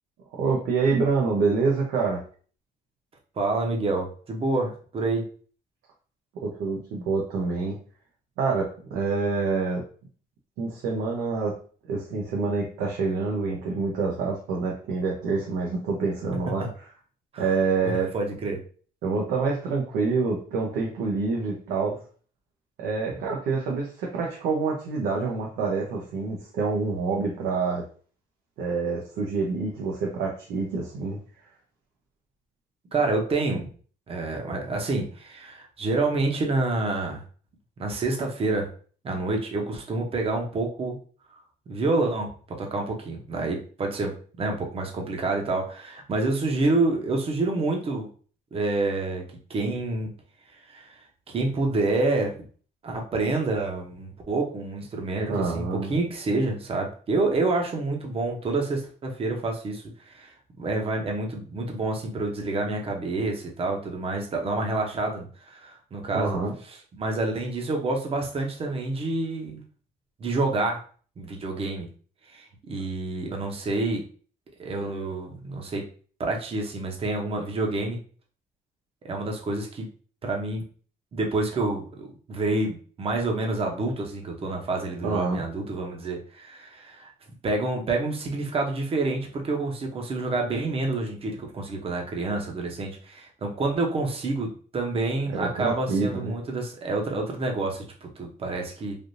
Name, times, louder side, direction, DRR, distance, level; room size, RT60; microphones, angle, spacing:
voice 1, 0.3-2.2 6.4-7.8 8.4-9.8 10.6-11.6 11.9-16.7 17.4-18.1 19.0-22.0 22.8-27.8 28.6-31.2 55.3-55.9 66.1-66.5 85.0-85.4 95.3-96.3, right 4 dB, 85° right, -2 dB, 0.8 m, -27 dB
voice 2, 3.4-5.3 16.6-16.7 17.3-17.5 17.8-18.6 32.9-33.7 34.1-37.2 37.8-38.7 39.0-41.0 41.7-48.1 48.5-49.2 49.5-50.1 50.7-51.0 51.3-52.3 52.8-66.3 66.9-69.6 70.2-70.8 71.2-71.9 72.3-74.0 74.6-75.8 76.2-78.0 79.0-79.9 80.2-80.6 81.1-87.1 87.4-99.0, right 2 dB, 35° right, 2 dB, 0.8 m, -28 dB
3.4 x 2.5 x 2.6 m, 0.42 s
cardioid pair, 110°, 17 cm